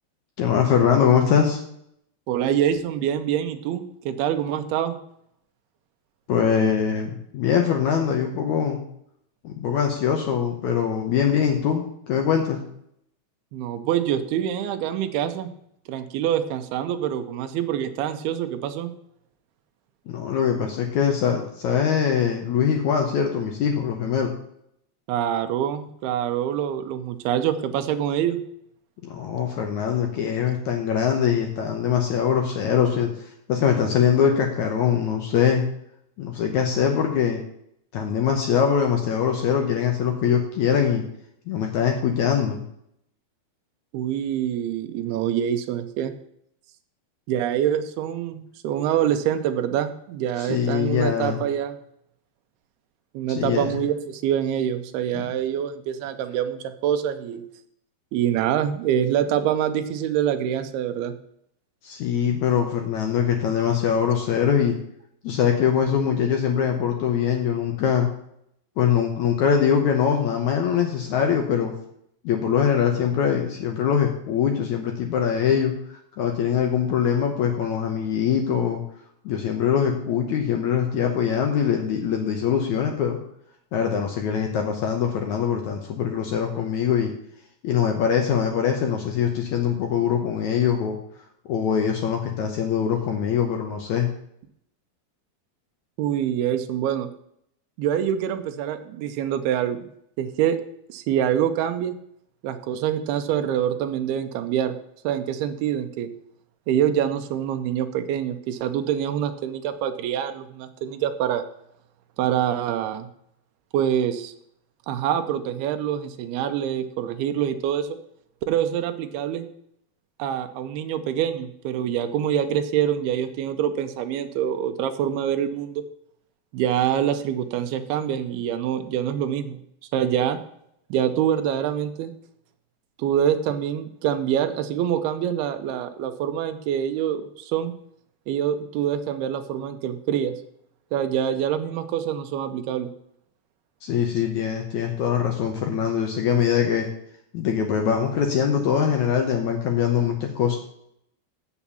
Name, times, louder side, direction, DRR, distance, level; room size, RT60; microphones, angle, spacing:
voice 1, 0.4-1.6 6.3-8.8 9.4-12.6 20.1-24.3 29.0-35.6 36.2-37.4 37.9-41.0 41.5-42.6 50.4-51.4 53.3-53.7 55.1-55.3 61.8-64.8 65.2-68.1 68.8-71.7 72.2-78.8 79.3-83.2 83.7-87.1 87.6-91.0 91.5-94.1 143.8-146.9 147.3-150.6, left 8 dB, 75° left, 3 dB, 1.8 m, -23 dB
voice 2, 2.3-5.0 13.5-15.5 15.9-18.9 25.1-28.4 43.9-46.1 47.3-51.8 53.1-57.4 58.1-61.1 96.0-97.1 97.8-99.9 100.2-100.6 100.9-102.0 102.4-104.8 105.0-106.1 106.7-111.4 112.2-113.1 113.7-114.3 114.9-118.0 118.5-119.5 120.2-125.8 126.5-129.6 129.9-130.4 130.9-132.1 133.0-137.7 138.3-140.3 140.9-142.9, right 10 dB, 90° right, 7 dB, 2.6 m, -25 dB
7.2 x 7.1 x 6.9 m, 0.72 s
omnidirectional pair, 4.5 m